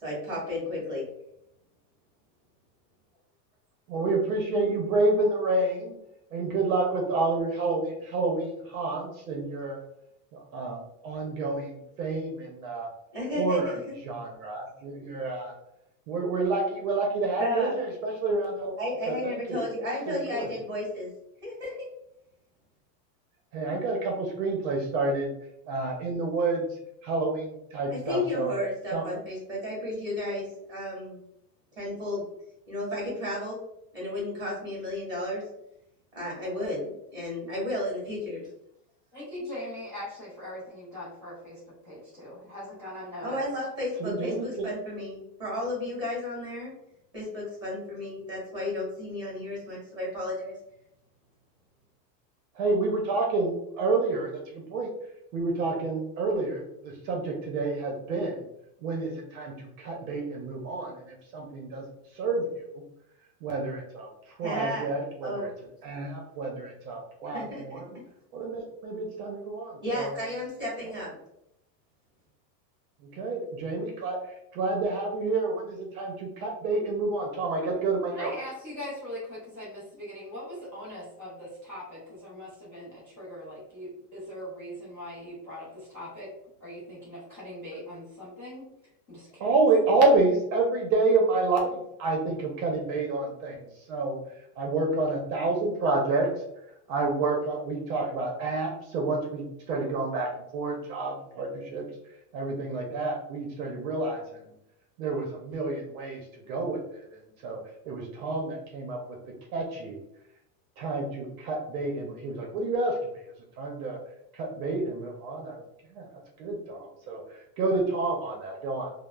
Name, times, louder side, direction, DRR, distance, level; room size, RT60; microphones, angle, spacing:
voice 1, 0.0-1.0 13.1-13.9 17.4-17.7 18.8-21.1 21.4-21.8 27.9-31.2 31.8-32.3 32.7-33.6 33.9-35.4 36.1-38.5 43.2-46.7 47.1-50.5 64.4-64.9 65.2-65.5 67.3-67.6 69.8-71.1, left 1 dB, 10° right, -5 dB, 1.5 m, -33 dB
voice 2, 3.9-6.0 6.3-9.8 10.3-12.9 13.4-13.7 14.0-15.6 16.1-18.8 19.1-19.6 20.1-20.5 23.5-25.3 25.7-26.7 27.0-28.6 28.9-29.1 44.0-44.7 52.6-54.9 55.3-58.5 58.8-61.8 62.1-62.5 63.4-65.5 65.8-67.9 68.3-70.2 73.0-74.2 74.5-78.3 89.4-94.2 94.6-96.3 96.9-101.9 102.3-104.5 105.0-106.2 106.5-107.6 107.8-109.2 109.5-110.0 110.8-113.0 113.6-114.0 114.3-115.6 115.9-116.1 116.4-117.2 117.6-118.9, right 3 dB, 60° right, 1 dB, 0.6 m, -29 dB
voice 3, 39.1-43.4 78.1-86.3 86.6-88.7 89.1-89.5, left 1 dB, 20° left, -11 dB, 0.3 m, -41 dB
3.0 x 2.0 x 2.2 m, 0.81 s
supercardioid pair, 165°, 50 cm